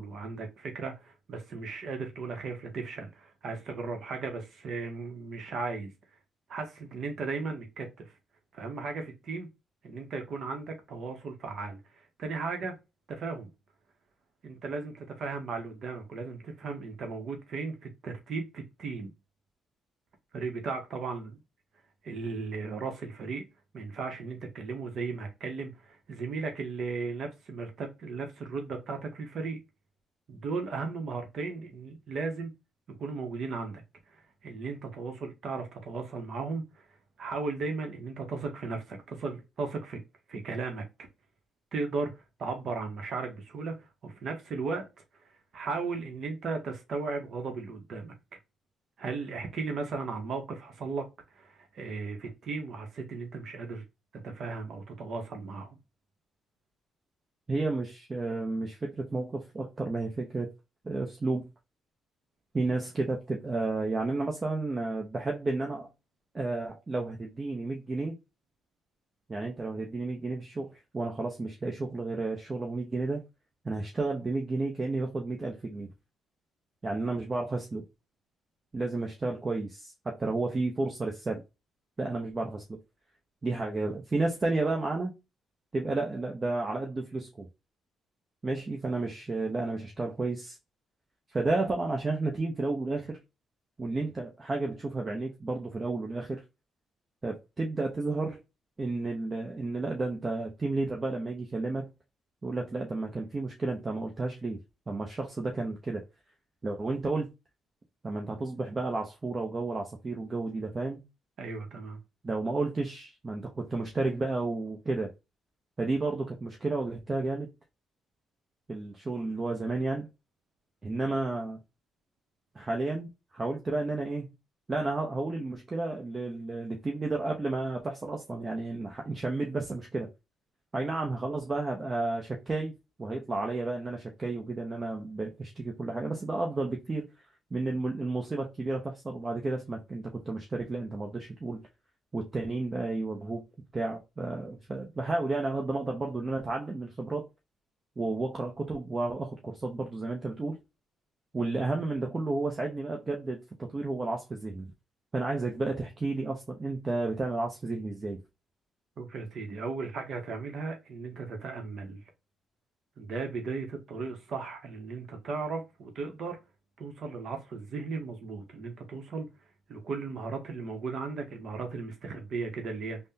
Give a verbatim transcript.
وعندك فكرة بس مش قادر تقولها، خايف لا تفشل، عايز تجرب حاجة بس مش عايز، حاسس ان انت دايما متكتف. فأهم حاجة في التيم ان انت يكون عندك تواصل فعال. تاني حاجة تفاهم، انت لازم تتفاهم مع اللي قدامك، ولازم تفهم انت موجود فين في الترتيب في التيم. الفريق بتاعك طبعا راس الفريق، ما ينفعش ان انت تكلمه زي ما هتكلم زميلك اللي نفس مرتبة نفس الرتبة بتاعتك في الفريق. دول اهم مهارتين لازم يكونوا موجودين عندك، ان انت تواصل تعرف تتواصل معاهم. حاول دايما ان انت تثق في نفسك، تثق في, في كلامك، تقدر تعبر عن مشاعرك بسهولة، وفي نفس الوقت حاول ان انت تستوعب غضب اللي قدامك. هل احكي لي مثلا عن موقف حصل لك في التيم وحسيت ان انت مش قادر تتفاهم او تتواصل معهم؟ هي مش مش فكرة موقف أكتر ما هي فكرة أسلوب. في ناس كده بتبقى، يعني أنا مثلا بحب إن أنا آه، لو هتديني مية جنيه، يعني أنت لو هتديني مية جنيه في الشغل وأنا خلاص مش لاقي شغل غير الشغل أبو مية جنيه ده، أنا هشتغل ب مية جنيه كأني باخد مية ألف جنيه. يعني أنا مش بعرف أسلق، لازم أشتغل كويس حتى لو هو في فرصة للسلق، لا أنا مش بعرف أسلق. دي حاجة. في ناس تانية بقى معانا تبقى لا لا ده على قد فلوسكم ماشي، فانا مش لا انا مش هشتغل كويس. فده طبعا عشان احنا تيم في الاول والاخر، وان انت حاجه بتشوفها بعينيك برضه في الاول والاخر، فبتبدا تظهر ان ال... ان لا ده انت التيم ليدر بقى لما يجي يكلمك يقول لك لا طب ما كان في مشكله انت ما قلتهاش ليه؟ طب ما الشخص ده كان كده، لو انت قلت طب ما انت هتصبح بقى العصفوره وجو العصافير والجو دي، ده فاهم؟ ايوه تمام. لو ما قلتش ما انت كنت مشترك بقى وكده. فدي برضه كانت مشكله واجهتها جامد في الشغل اللي هو زمان يعني. انما حاليا حاولت بقى ان انا ايه، لا انا هقول المشكله لل- للتيم ليدر قبل ما تحصل اصلا، يعني ان إن شميت بس مشكله. اي نعم هخلص بقى هبقى شكاي، وهيطلع عليا بقى ان انا شكاي وكده، ان انا ب- بشتكي كل حاجه، بس ده افضل بكتير من الم- المصيبه الكبيره تحصل وبعد كده اسمك انت كنت مشترك لا انت ما رضيتش تقول، والتانيين بقى يواجهوك وبتاع. ف- فبحاول يعني على قد ما اقدر برضو ان انا اتعلم من الخبرات، و- واقرا كتب واخد كورسات برضو زي ما انت بتقول. واللي اهم من ده كله هو ساعدني بقى بجد في التطوير هو العصف الذهني. فانا عايزك بقى تحكي لي اصلا انت بتعمل عصف ذهني ازاي؟ شوف يا سيدي، أول حاجة هتعملها إن أنت تتأمل. ده بداية الطريق الصح، إن أنت تعرف وتقدر توصل للعصف الذهني المظبوط، إن أنت توصل لكل المهارات اللي موجودة عندك، المهارات المستخبية كده اللي هي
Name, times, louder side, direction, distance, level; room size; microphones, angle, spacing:
voice 1, 0.0-5.9 6.5-8.1 8.5-9.5 9.8-12.7 13.1-13.5 14.4-19.1 20.3-21.4 22.0-23.4 23.7-29.6 30.3-32.5 32.9-33.8 34.1-36.9 37.2-40.0 40.3-40.8 41.7-43.8 44.0-44.9 45.5-48.4 49.0-51.1 51.3-53.8 54.2-55.8 111.4-112.0 151.4-151.6 159.0-162.0 163.0-166.4 166.8-169.3 169.7-173.0, right 4 dB, 60° right, 0.7 m, -36 dB
voice 2, 57.5-60.5 60.8-61.4 62.5-65.9 66.3-68.2 69.3-73.2 73.6-75.9 76.8-77.8 78.7-81.4 82.0-82.8 83.4-85.1 85.7-87.5 88.4-90.6 91.3-93.2 93.8-96.4 97.2-98.4 98.8-101.9 102.4-104.6 104.9-106.0 106.6-107.3 108.0-111.0 112.2-115.1 115.8-117.5 118.7-120.1 120.8-121.6 122.5-124.3 124.7-130.1 130.7-132.7 133.0-137.0 137.5-141.6 142.1-143.4 143.7-147.2 148.0-150.6 151.3-154.7 155.1-158.2, right 3 dB, 30° right, 0.6 m, -32 dB
3.4 x 2.1 x 2.6 m
cardioid pair, 90°, 0 cm